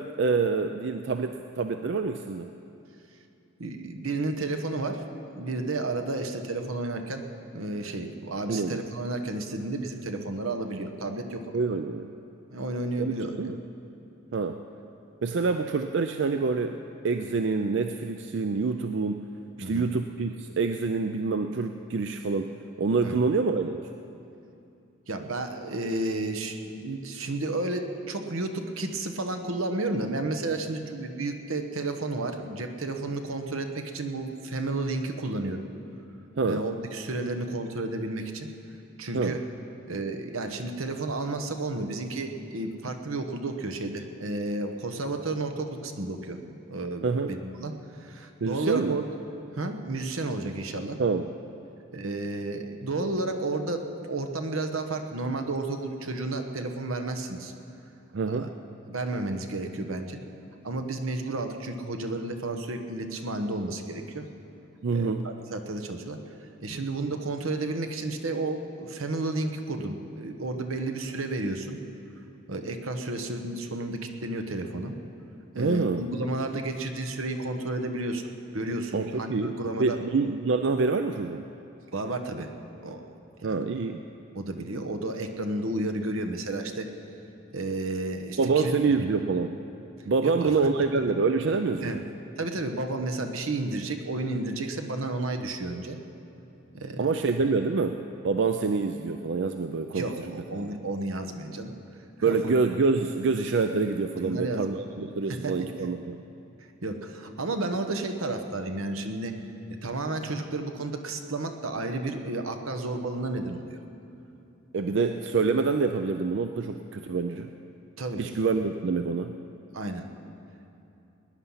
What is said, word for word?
e, değil, tablet tabletleri var mı ikisinin de? Birinin telefonu var. Bir de arada işte telefon oynarken e, şey abisi Anladım. telefon oynarken istediğinde bizim telefonları alabiliyor. Tablet yok. Oyun oynuyor. Oyun oynayabiliyor. Ha. Mesela bu çocuklar için hani böyle Exe'nin, Netflix'in, YouTube'un, işte YouTube Kids, Exe'nin bilmem çocuk giriş falan onları kullanıyor mu aileler? Ya ben e, şimdi öyle çok YouTube Kids'i falan kullanmıyorum da ben mesela şimdi büyük de telefonu var. Cep telefonunu kontrol etmek için bu Family Link'i kullanıyorum. E, oradaki sürelerini kontrol edebilmek için. Çünkü e, yani şimdi telefonu almazsak olmuyor. Bizimki e, farklı bir okulda okuyor şeyde. E, konservatuvarın ortaokul kısmında okuyor. E, benim falan. Müzisyen mi? Ha? Müzisyen olacak inşallah. Tamam. Ee, doğal olarak orada ortam biraz daha farklı. Normalde ortaokul çocuğuna telefon vermezsiniz. Hı hı. Vermemeniz gerekiyor bence. Ama biz mecbur aldık çünkü hocalarıyla falan sürekli iletişim halinde olması gerekiyor. Hı hı. Ee, saatlerde çalışıyorlar. E şimdi bunu da kontrol edebilmek için işte o Family Link'i kurdum. Orada belli bir süre veriyorsun. Ekran süresinin sonunda kilitleniyor telefonu. Ee, uygulamalarda geçirdiği süreyi kontrol edebiliyorsun. Görüyorsun. O, hangi uygulamadan... Bunlardan haberi var mı şimdi? Var var tabii. O, yani, ha, iyi. O da biliyor. O da ekranında uyarı görüyor. Mesela işte... Ee, işte babam kim... seni izliyor falan. Babam Yok, buna onay vermedi. Öyle bir şeyler mi yazıyor? Evet. Tabii tabii. Babam mesela bir şey indirecek, oyun indirecekse bana onay düşüyor önce. Ee, Ama şey demiyor değil mi? Baban seni izliyor falan yazmıyor böyle. Yok onu, onu yazmıyor canım. Böyle göz göz göz işaretleri gidiyor falan. Böyle parmak duruyorsun falan iki parmak. Yok. Ama ben orada şey taraftarıyım yani şimdi e, tamamen çocukları bu konuda kısıtlamak da ayrı bir e, akran zorbalığına neden oluyor. E bir de söylemeden de yapabilirdim bunu. O da çok kötü bence. Tabii. Hiç güvenmiyorum demek ona. Aynen.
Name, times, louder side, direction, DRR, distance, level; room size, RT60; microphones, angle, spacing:
voice 1, 0.0-2.5 8.5-8.8 11.5-12.1 13.0-13.1 13.4-13.6 14.3-14.6 15.2-16.8 17.0-19.2 19.6-23.8 36.4-36.6 39.1-39.4 47.0-47.3 48.4-49.0 51.0-51.3 58.1-58.5 64.8-65.3 75.6-76.0 78.9-79.5 79.8-81.5 83.4-84.0 88.4-89.6 90.1-92.0 97.0-100.9 102.2-106.2 114.7-117.5 118.2-119.3, right 4 dB, 60° right, 7 dB, 0.4 m, -26 dB
voice 2, 3.6-5.1 5.3-7.3 7.5-11.4 12.5-13.3 19.6-19.9 23.0-23.2 25.1-35.7 36.5-38.5 39.0-39.4 39.9-46.4 46.7-47.7 48.0-49.2 49.6-51.0 51.9-57.5 58.3-58.5 58.9-60.2 60.6-64.3 64.9-66.2 66.6-71.8 72.5-74.9 75.5-80.0 81.9-82.5 82.8-83.1 83.4-83.6 84.3-86.9 87.5-88.7 90.2-90.9 91.8-92.0 92.4-96.0 96.7-97.1 99.9-101.7 102.3-102.5 104.2-104.8 105.3-105.7 106.8-109.3 109.8-113.8 115.0-115.1 118.0-118.3 119.7-120.1, right 2 dB, 80° right, 6 dB, 1.1 m, -32 dB
20.0 x 10.0 x 5.6 m, 2.7 s
head